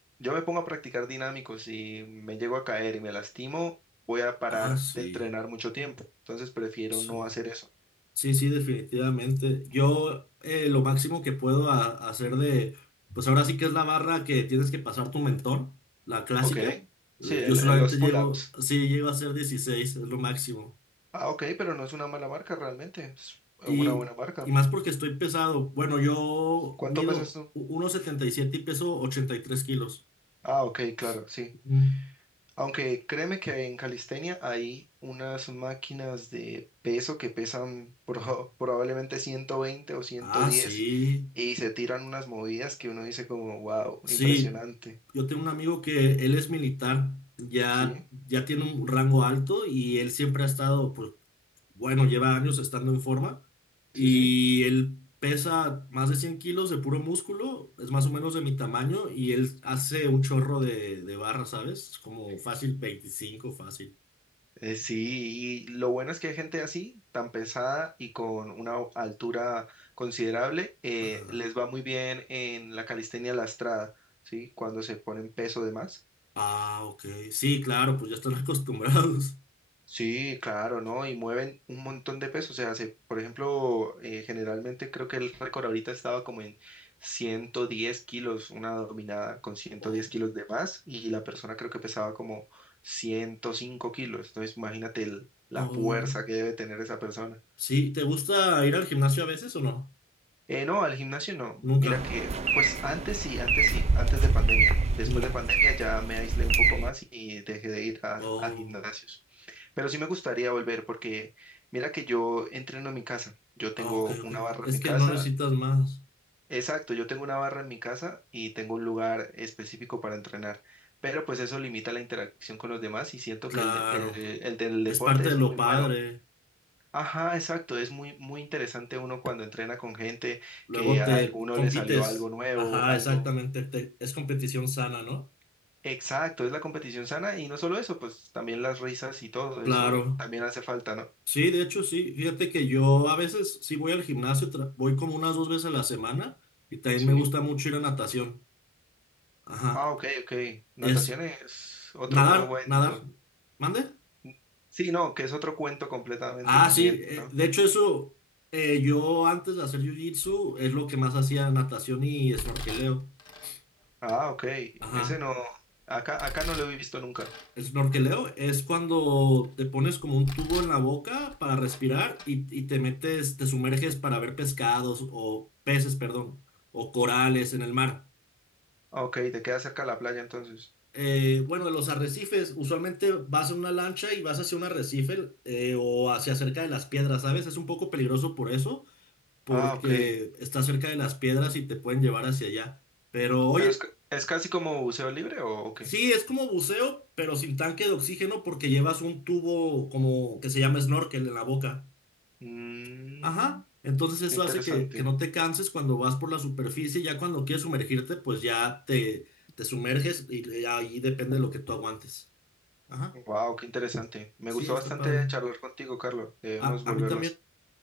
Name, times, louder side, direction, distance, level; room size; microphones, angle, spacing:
voice 1, 0.2-3.7 4.1-5.9 6.3-7.7 16.4-16.8 17.2-18.5 21.1-24.5 26.8-27.5 30.4-31.5 32.6-41.1 41.4-44.7 47.8-48.0 53.9-54.3 64.6-73.9 74.3-76.0 79.9-95.2 95.5-97.4 100.5-113.3 113.6-115.2 116.5-125.9 126.9-133.2 135.8-141.1 147.0-147.3 149.7-153.0 154.2-154.3 154.7-157.3 164.0-164.7 164.9-165.6 165.9-167.3 178.9-180.7 189.5-190.1 193.6-193.8 194.1-195.9 202.4-203.6 204.3-205.0 213.1-217.3, equal, 5° right, 1.7 m, -34 dB
voice 2, 4.5-5.2 6.9-7.2 8.2-12.8 13.2-15.7 16.1-16.8 17.2-20.7 23.7-24.1 24.4-27.2 27.6-30.0 31.7-32.1 40.2-41.3 44.1-44.6 45.1-51.1 51.8-53.4 53.9-63.9 71.3-71.4 76.4-79.4 89.8-90.0 95.6-96.2 97.6-99.9 101.6-102.0 105.0-105.4 108.2-108.8 113.8-116.0 123.5-124.2 124.9-126.1 130.7-131.3 131.6-132.1 132.6-135.2 139.6-140.2 141.3-146.3 146.7-148.4 149.5-149.8 150.8-151.1 152.1-153.0 153.6-153.9 156.4-158.1 158.5-163.1 163.4-163.6 164.8-165.2 167.6-176.4 176.7-178.0 180.9-188.8 189.5-192.7 193.1-193.7 195.8-201.9 203.2-209.2 209.6-212.2 212.9-213.1 214.6-215.4 216.6-217.3, left 3 dB, 45° left, 1.3 m, -27 dB
sound 1, 101.9-106.9, right 4 dB, 30° right, 0.5 m, -25 dB
Domestic sounds home sounds, 160.2-160.6 161.2-161.6 162.3-163.5 164.1-164.2 164.8-165.5 166.2-167.5 167.9-168.0 168.6-169.5 170.0-170.8 171.1-171.9 172.1-172.3 173.1-173.2 173.9-174.0 174.3-174.5, left 1 dB, 20° left, 1.6 m, -40 dB
7.8 x 6.6 x 2.7 m
head